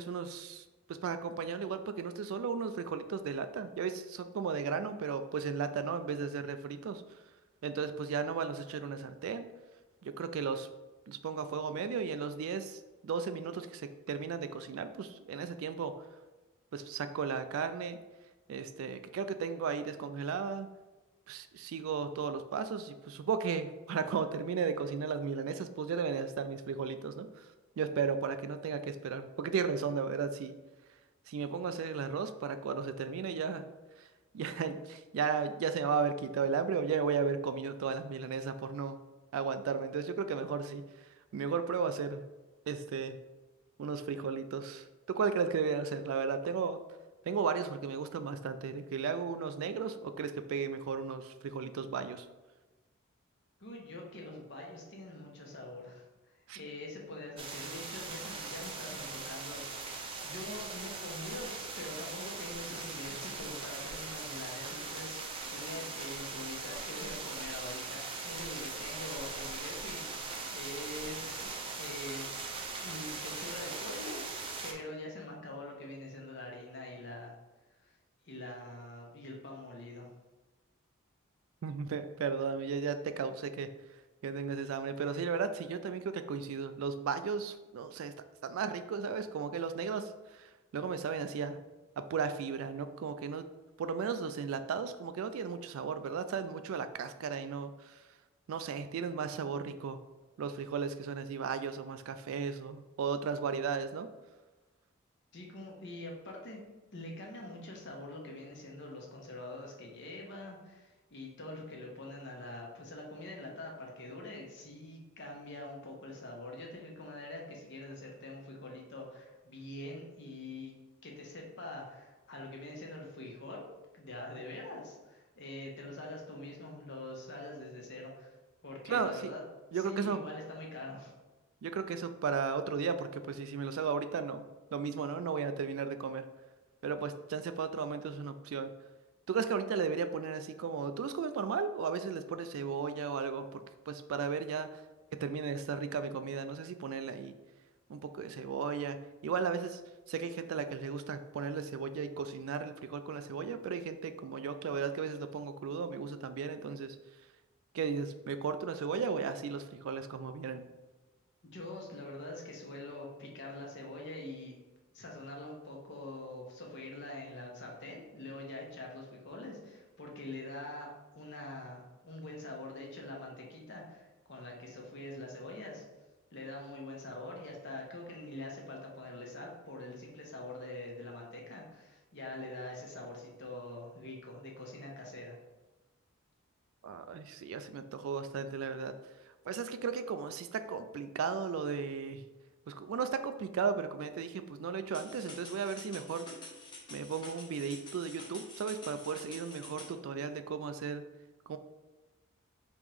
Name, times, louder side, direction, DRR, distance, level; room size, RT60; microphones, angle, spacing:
voice 1, 0.0-7.0 7.6-9.5 10.0-10.7 11.1-15.9 16.7-18.0 18.5-20.7 21.3-27.5 27.8-30.6 31.3-33.6 34.0-34.1 34.3-39.0 39.3-40.8 41.3-42.2 42.7-43.2 43.8-46.8 47.2-52.3 56.5-56.6 81.6-83.7 84.2-88.1 88.4-91.6 92.0-93.4 93.8-97.9 98.5-100.0 100.4-104.1 128.9-129.3 129.7-130.2 131.6-134.4 134.7-136.3 136.8-138.7 139.3-143.6 143.9-144.8 145.2-147.3 147.9-149.0 149.2-149.8 150.1-157.0 157.7-160.7 186.8-188.9 189.5-192.2 192.7-196.3 196.9-201.0 201.5-201.6, right 6 dB, 85° right, 10 dB, 0.3 m, -35 dB
voice 2, 53.6-56.1 56.5-70.3 70.5-71.5 71.8-72.3 72.8-77.3 77.8-77.9 78.2-80.1 105.3-106.6 106.9-120.8 121.0-123.6 123.9-128.3 128.6-129.4 129.7-131.1 161.4-164.6 164.9-175.8 176.3-185.4, left 2 dB, 60° left, 0 dB, 0.9 m, -44 dB
Forest rain, 57.4-74.7, right 4 dB, 25° right, 0.5 m, -40 dB
sound 1, 194.9-199.9, left 2 dB, 25° left, 0.7 m, -49 dB
3.6 x 3.0 x 4.8 m, 1.2 s
head